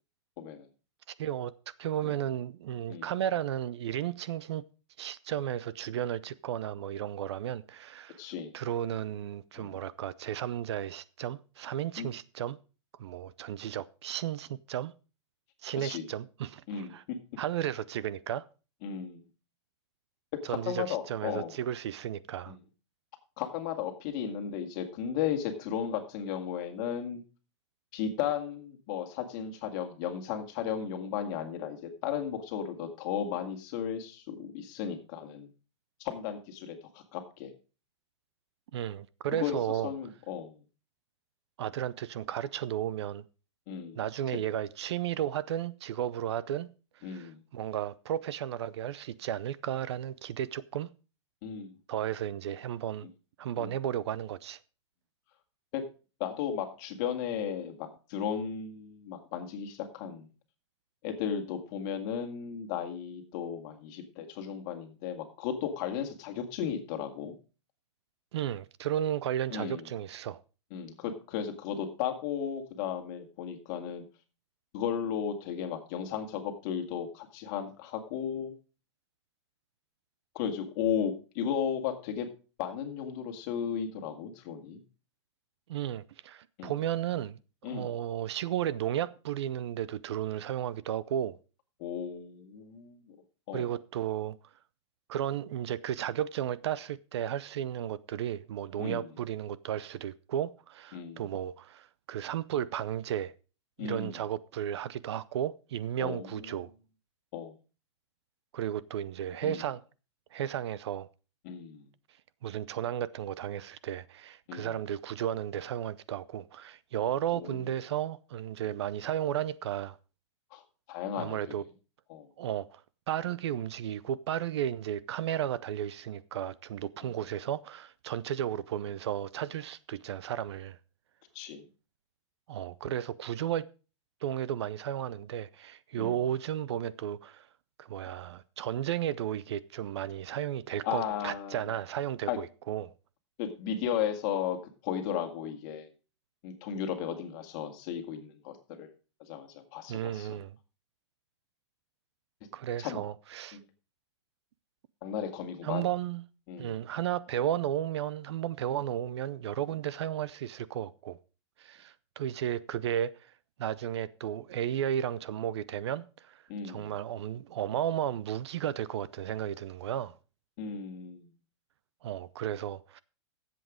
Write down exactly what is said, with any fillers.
보면은. 이게 어떻게 네. 보면은 음 음. 카메라는 일 인칭 신 시점에서 주변을 찍거나 뭐 이런 거라면 그치. 드론은 좀 음. 뭐랄까 제삼자의 시점? 삼 인칭 음. 시점? 그 뭐 전지적 신시점? 신의 그치. 시점? 음. 하늘에서 찍으니까 음. 그 전지적 각각마다 시점에서 어 찍을 수 있으니까. 음. 각각마다 어필이 있는데 이제 근데 이제 드론 같은 경우에는 비단 뭐 사진 촬영, 영상 촬영용만이 아니라 이제 다른 목적으로도 더 많이 쓸 수 있으니까는 첨단 기술에 더 가깝게. 음, 그거에 그래서 있어서는 어, 아들한테 좀 가르쳐 놓으면 음, 나중에 재, 얘가 취미로 하든 직업으로 하든 음, 뭔가 프로페셔널하게 할 수 있지 않을까라는 기대 조금 음, 더해서 이제 한번 음, 한번 음. 해보려고 하는 거지. 근데 나도 막 주변에 막 드론 막 만지기 시작한 애들도 보면은 나이도 막 이십 대 초중반인데 막 그것도 관련해서 자격증이 있더라고. 음, 드론 관련 음, 자격증이 있어. 음, 그, 그래서 그것도 따고 그 다음에 보니까는 그걸로 되게 막 영상 작업들도 같이 한, 하고 그래가지고 오 이거가 되게 많은 용도로 쓰이더라고 드론이. 음, 음, 보면은 음, 어, 시골에 농약 뿌리는데도 드론을 사용하기도 하고 오, 어, 그리고 또 그런 이제 그 자격증을 땄을 때 할 수 있는 것들이 뭐 농약 음, 뿌리는 것도 할 수도 있고 또 음, 뭐 그 산불 방제 이런 음, 작업을 하기도 하고 인명 어, 구조 어, 그리고 또 이제 음, 해상 해상에서 음, 무슨 조난 같은 거 당했을 때 그 음, 사람들 구조하는 데 사용하기도 하고 여러 오, 군데서 이제 많이 사용을 하니까 다양하네 아무래도 되게. 어, 어 빠르게 움직이고 빠르게 이제 카메라가 달려 있으니까 좀 높은 곳에서 전체적으로 보면서 찾을 수도 있잖아 사람을. 그치. 어 그래서 구조 활동에도 많이 사용하는데 음. 요즘 보면 또 그 뭐야 전쟁에도 이게 좀 많이 사용이 될 것 아, 같잖아 아, 사용되고 있고. 그 미디어에서 그 보이더라고 이게 음, 동유럽의 어딘가서 쓰이고 있는 것들을 맞아 맞아 음, 봤어 봤어. 음. 참 그래서 음, 장날의 검이구만. 한번 음, 음, 하나 배워 놓으면 한번 배워 놓으면 여러 군데 사용할 수 있을 것 같고 또 이제 그게 나중에 또 에이아이랑 접목이 되면 음, 정말 엄, 어마어마한 무기가 될 것 같은 생각이 드는 거야. 음, 어, 그래서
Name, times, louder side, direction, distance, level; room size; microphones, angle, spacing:
voice 1, 1.1-1.5 1.8-4.6 5.0-8.2 8.5-12.6 13.0-14.9 15.6-17.0 17.4-18.5 20.4-22.6 38.7-39.9 41.6-43.2 44.0-46.7 47.0-50.9 51.9-53.1 53.4-54.6 68.3-70.4 85.7-91.4 93.5-94.4 95.1-103.3 103.8-106.7 108.5-109.8 110.3-111.1 112.4-120.0 121.1-121.6 122.4-122.8 123.1-130.8 132.5-133.7 134.2-137.5 137.8-142.9 149.9-150.6 152.5-153.6 155.6-156.2 156.6-161.2 161.6-163.1 163.6-170.1 172.0-173.0, right 11 dB, 65° right, 0.6 m, -34 dB
voice 2, 8.2-8.5 9.6-9.7 12.0-12.1 15.8-16.0 16.7-17.2 18.8-19.2 20.5-21.5 22.5-22.6 23.4-27.2 27.9-35.5 36.0-37.5 39.4-39.6 39.8-40.6 43.7-44.0 47.0-47.4 51.4-51.7 53.6-53.7 55.7-55.8 56.2-60.3 61.0-67.3 69.5-69.9 70.7-74.0 74.7-78.5 80.4-82.3 82.6-84.8 86.6-86.7 87.6-87.9 91.8-93.2 93.5-93.7 98.8-99.1 100.9-101.2 103.8-104.2 106.0-106.5 107.3-107.5 109.4-109.6 111.4-111.8 114.5-114.7 117.4-117.6 120.5-120.6 120.9-121.6 122.1-122.3 127.0-127.1 131.3-131.7 136.0-136.2 140.8-141.7 142.3-142.4 143.4-144.6 144.8-145.9 146.4-148.9 149.3-150.4 152.8-153.0 153.5-153.6 155.0-155.9 156.5-156.7 166.5-166.9 170.6-171.3, left 8 dB, 40° left, 2.0 m, -35 dB
11.0 x 7.8 x 5.1 m
hypercardioid pair, 155°, 15 cm